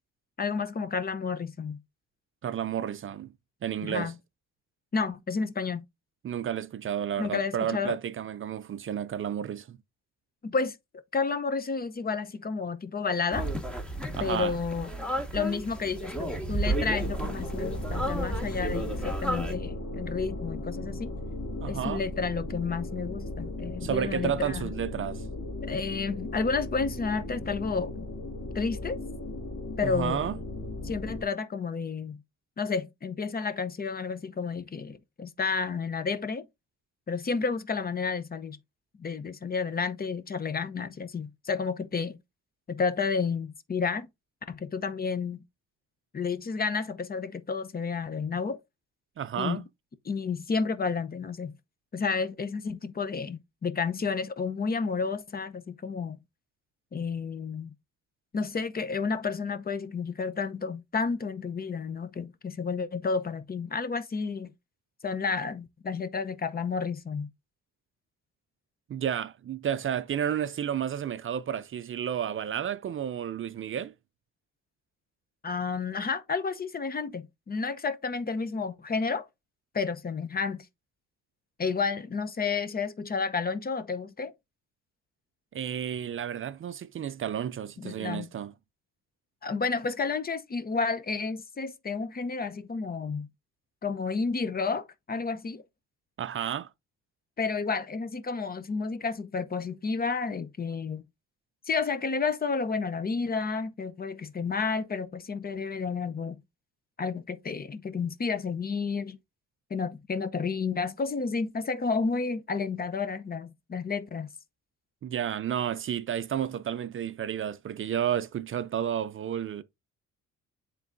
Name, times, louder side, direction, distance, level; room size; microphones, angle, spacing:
voice 1, 0.4-1.8 3.8-4.2 4.9-5.8 7.2-8.0 10.4-10.8 11.1-13.5 14.2-14.9 15.3-21.2 21.7-24.7 25.6-28.1 28.5-29.0 29.8-30.2 30.8-32.2 32.6-36.5 37.1-38.6 39.0-42.2 42.7-44.1 44.5-45.4 46.1-48.6 49.4-49.6 50.0-51.5 51.9-56.2 56.9-57.7 58.3-64.5 65.0-67.3 75.4-79.3 79.7-80.7 81.6-84.3 87.8-88.3 89.4-93.3 93.8-95.6 97.4-101.0 101.7-106.4 107.0-109.2 109.7-114.3, left 5 dB, 30° left, 0.7 m, -31 dB
voice 2, 2.4-3.3 3.6-4.1 6.2-9.8 14.2-14.5 21.6-22.0 23.8-25.2 29.8-30.3 49.2-49.6 68.9-73.9 85.5-88.5 96.2-96.7 115.0-119.6, right 9 dB, 45° right, 0.5 m, -31 dB
sound 1, 13.3-19.5, right 1 dB, 5° left, 1.5 m, -32 dB
sound 2, 16.9-31.2, left 2 dB, 65° left, 2.1 m, -37 dB
10.5 x 3.8 x 2.6 m
cardioid pair, 90°, 30 cm